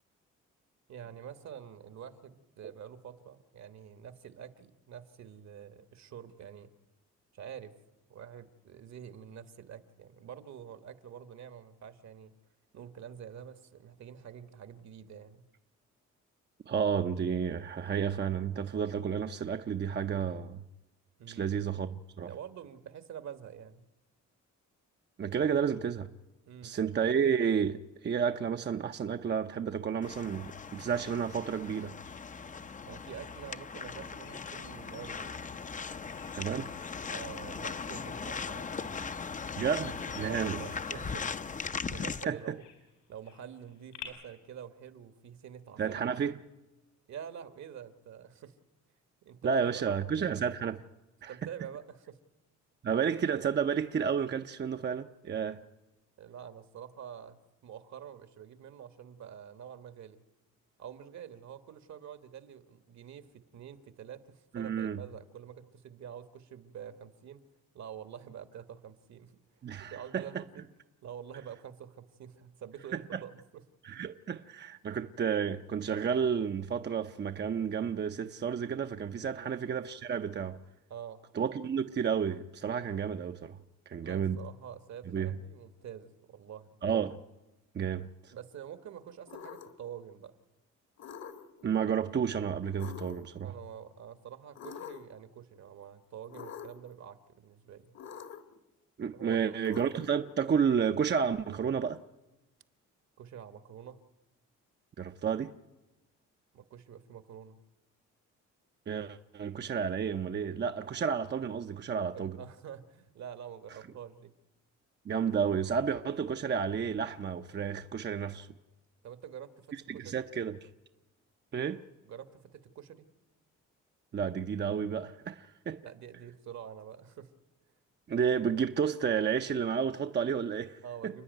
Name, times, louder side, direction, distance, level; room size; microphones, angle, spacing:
voice 1, 0.9-6.7 7.3-7.7 8.1-12.3 12.7-15.5 21.2-21.5 22.2-23.9 26.5-26.8 32.9-35.5 37.1-39.2 39.4-39.5 40.2-41.3 41.9-42.6 43.1-46.1 47.1-48.6 49.2-50.0 51.3-52.2 56.2-60.2 60.8-67.4 67.7-69.4 69.9-70.7 71.0-73.6 79.3-79.5 80.9-81.2 84.0-86.8 88.3-90.3 93.4-97.9 99.0-99.6 103.2-104.0 106.5-107.6 112.1-114.3 119.0-120.2 122.0-123.1 125.8-127.3 130.8-131.2, right 9 dB, 65° right, 1.4 m, -47 dB
voice 2, 16.7-20.6 21.3-22.3 25.2-26.1 26.6-31.9 36.4-36.7 39.6-40.6 42.2-42.4 45.8-46.4 49.4-50.8 51.2-51.4 52.8-55.6 64.5-65.0 69.6-70.4 72.9-73.2 73.8-80.6 81.3-83.6 83.9-84.4 85.1-85.4 86.8-87.2 87.7-88.3 91.6-93.5 99.0-102.0 105.0-105.5 108.9-112.4 115.1-118.5 119.9-120.6 121.5-121.8 124.1-125.8 128.1-131.1, right 7 dB, 35° right, 0.7 m, -31 dB
sound 1, 30.0-42.2, left 5 dB, 25° left, 0.6 m, -39 dB
Bird vocalization bird call bird song, 30.4-44.1, left 7 dB, 80° left, 4.4 m, -57 dB
sound 2, 89.3-89.9 91.0-91.7 92.8-93.5 94.6-95.2 96.3-96.9 97.9-98.6 99.6-100.4, left 7 dB, 60° left, 1.6 m, -46 dB
29.5 x 10.0 x 9.2 m
cardioid pair, 90°, 30 cm